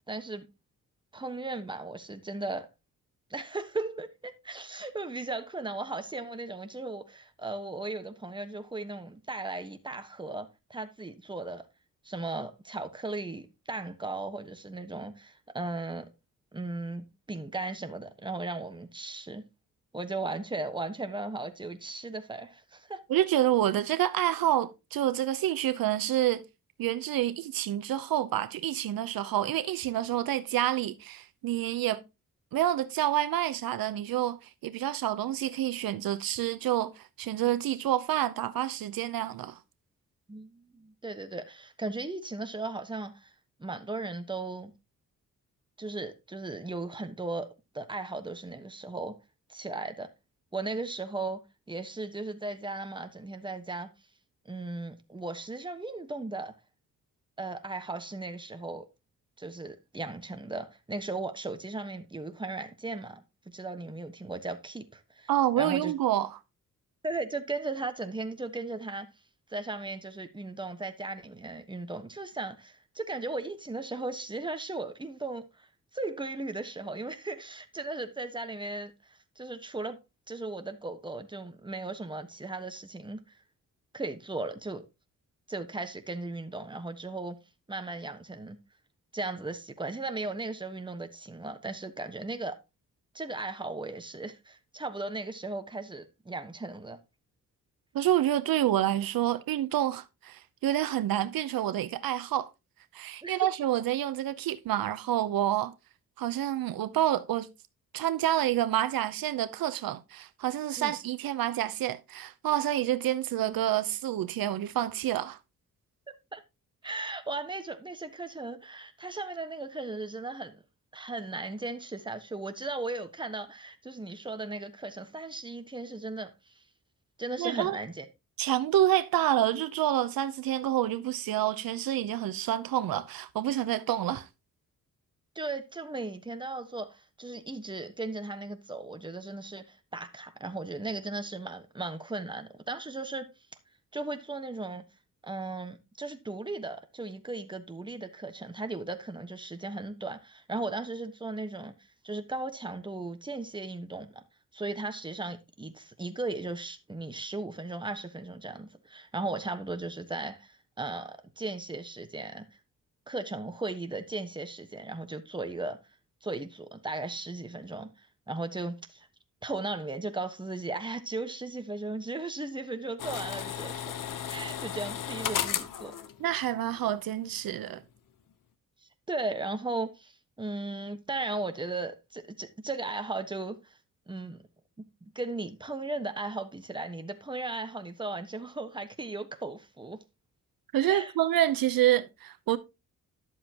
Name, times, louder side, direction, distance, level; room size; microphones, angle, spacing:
voice 1, 0.1-0.5 1.1-2.7 3.3-11.6 12.0-16.1 16.5-19.4 19.9-23.0 40.3-43.3 43.6-44.7 45.8-49.2 49.5-50.1 50.5-51.4 51.7-53.9 54.4-56.5 57.4-58.8 59.4-65.3 65.6-65.9 67.0-69.1 69.5-80.0 80.3-83.4 83.9-84.8 85.5-87.4 87.7-88.6 89.1-92.6 93.1-97.0 103.2-103.5 110.8-110.9 116.3-116.4 116.8-120.6 120.9-126.6 127.2-128.1 135.3-143.3 143.9-144.9 145.2-151.7 152.0-154.2 154.5-162.4 163.1-165.8 166.2-169.1 169.4-173.8 174.3-176.0 179.1-183.8 184.1-184.4 184.8-190.0 190.9-191.1, right 2 dB, 15° right, 1.3 m, -37 dB
voice 2, 23.1-26.4 26.8-32.0 32.5-39.6 65.3-66.4 97.9-102.5 102.9-105.7 106.2-107.5 107.9-115.4 127.4-127.8 128.4-134.3 176.2-177.8 190.7-192.6, right 13 dB, 85° right, 0.8 m, -28 dB
sound 1, 173.0-177.0 177.3-177.4, left 9 dB, 70° left, 1.0 m, -35 dB
11.5 x 7.4 x 2.9 m
cardioid pair, 90°, 34 cm